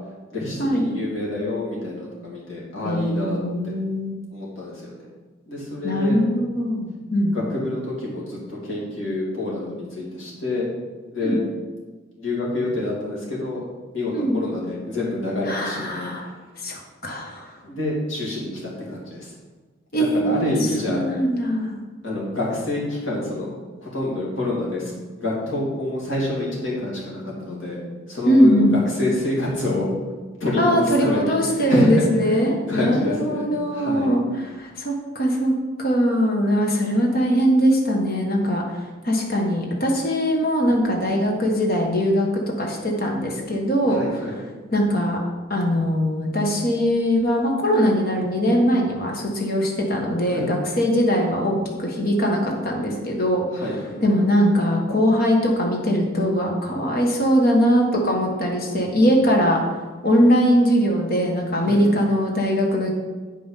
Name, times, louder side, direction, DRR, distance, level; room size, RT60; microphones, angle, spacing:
voice 1, 0.3-3.4 4.3-5.0 5.5-6.2 7.3-10.7 11.1-11.4 12.2-13.6 13.9-16.3 17.6-19.3 20.1-21.0 22.0-24.9 25.2-27.8 28.1-29.9 30.4-32.3 32.7-34.1 43.9-44.4 50.3-50.5 53.5-54.0 61.6-61.9, left 1 dB, 70° left, -5 dB, 2.9 m, -27 dB
voice 2, 2.8-4.1 5.8-7.3 11.2-11.4 14.1-14.4 15.4-16.3 16.6-17.6 19.9-21.7 28.3-28.8 30.6-35.5 35.8-38.6 39.0-44.0 44.7-45.2 45.5-53.5 54.0-59.6 60.0-62.9, equal, 45° left, 0 dB, 1.5 m, -21 dB
9.8 x 5.5 x 5.8 m, 1.3 s
head